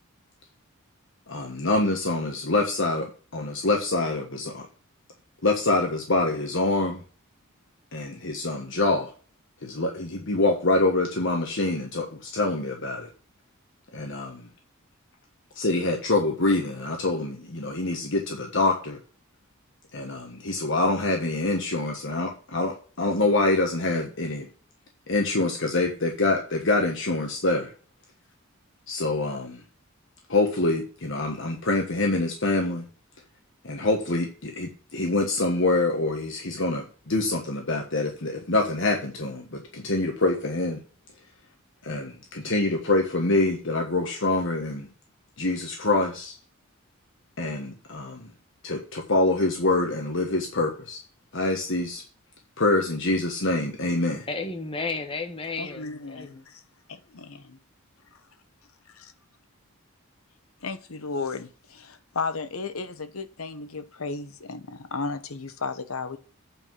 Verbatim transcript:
um, numbness on his left side, on his left side of his arm, left side of his body, his arm and his um, jaw. His he'd be walked right over to my machine and talk, was telling me about it, and um, said he had trouble breathing. And I told him, you know, he needs to get to the doctor. And um, he said, well, I don't have any insurance, and I don't, I don't, I don't know why he doesn't have any insurance, because they they've got they've got insurance there. So um, hopefully, you know, I'm I'm praying for him and his family, and hopefully he he went somewhere, or he's he's gonna do something about that if if nothing happened to him. But continue to pray for him, and continue to pray for me that I grow stronger in Jesus Christ, and um, to to follow His word and live His purpose. I ask these prayers in Jesus' name. Amen. Amen. Amen. Amen. Amen. Thank you, Lord. Father, it, it is a good thing to give praise and honor to you, Father God. We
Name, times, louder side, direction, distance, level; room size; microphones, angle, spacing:
voice 1, 1.3-3.1 3.3-4.7 5.4-7.0 7.9-9.1 9.6-13.1 13.9-14.5 15.5-19.0 19.9-24.5 25.1-27.7 28.9-29.6 30.3-32.8 33.6-40.8 41.8-44.9 45.4-46.3 47.4-48.3 48.6-51.0 51.3-52.0 52.6-54.3, left 2 dB, 60° left, 1.4 m, -25 dB
voice 2, 54.3-56.4, left 3 dB, 25° left, 1.1 m, -33 dB
voice 3, 55.5-56.6 56.9-57.6 59.0-59.1 60.6-66.2, left 4 dB, 80° left, 1.1 m, -34 dB
8.8 x 4.8 x 7.4 m
head